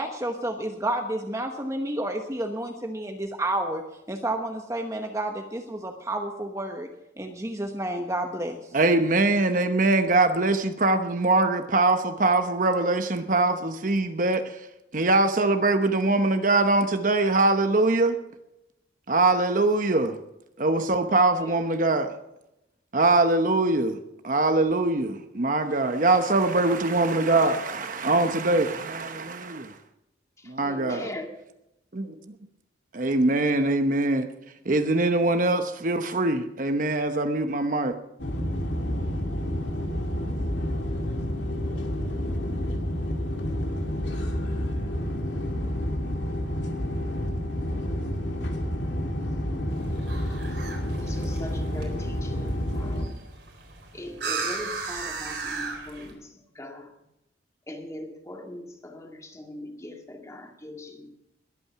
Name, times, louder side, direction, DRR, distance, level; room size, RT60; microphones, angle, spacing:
voice 1, 0.0-6.9 7.2-8.7, right 1 dB, 15° right, 3 dB, 1.0 m, -30 dB
voice 2, 8.7-14.7 14.9-18.2 19.1-20.2 20.6-22.1 22.9-24.0 24.2-29.8 30.5-31.0 31.9-32.3 32.9-34.3 34.6-37.9, right 2 dB, 45° right, 7 dB, 0.9 m, -23 dB
voice 3, 30.4-31.4 50.4-50.6 50.9-53.2 53.9-56.9 57.7-61.2, left 1 dB, 15° left, 2 dB, 2.0 m, -40 dB
sound 1, 38.2-53.1, equal, 75° left, 2.2 m, -29 dB
sound 2, 49.7-56.1, right 4 dB, 75° right, 4.0 m, -36 dB
21.5 x 8.8 x 5.7 m, 0.87 s
head